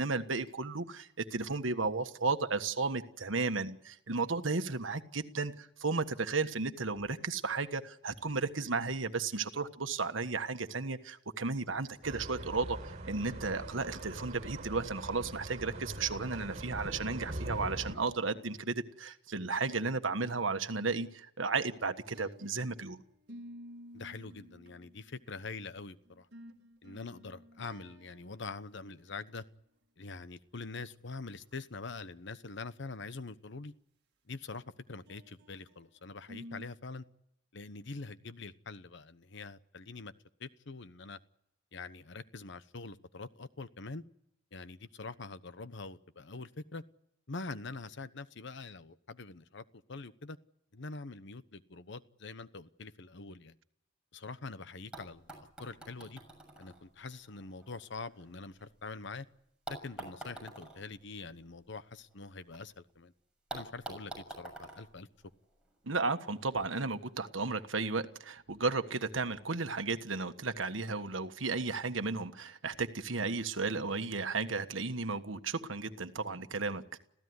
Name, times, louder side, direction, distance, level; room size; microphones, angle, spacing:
voice 1, 0.0-12.8 13.0-23.0 65.9-76.8, right 4 dB, 80° right, 1.4 m, -34 dB
sound 1, 12.0-18.0, right 1 dB, 40° right, 5.0 m, -42 dB
sound 2, 22.0-22.9 23.3-25.5 26.1-28.5 28.8-28.9 29.3-29.4 30.9-31.0 31.4-31.5 35.1-35.8 36.3-36.7, equal, 60° right, 2.1 m, -52 dB
voice 2, 23.9-26.3 26.8-29.4 30.0-33.7 34.3-37.0 37.5-40.1 40.4-41.2 41.7-44.0 44.5-46.8 47.3-50.4 50.7-53.6 54.1-56.2 56.6-59.3 59.7-63.1 63.5-65.1, left 3 dB, 65° left, 1.0 m, -44 dB
sound 3, 54.5-54.6 54.9-59.0 59.7-62.6 62.9-63.0 63.5-65.9 66.9-67.0, right 1 dB, 5° right, 6.9 m, -48 dB
27.0 x 15.5 x 9.6 m
head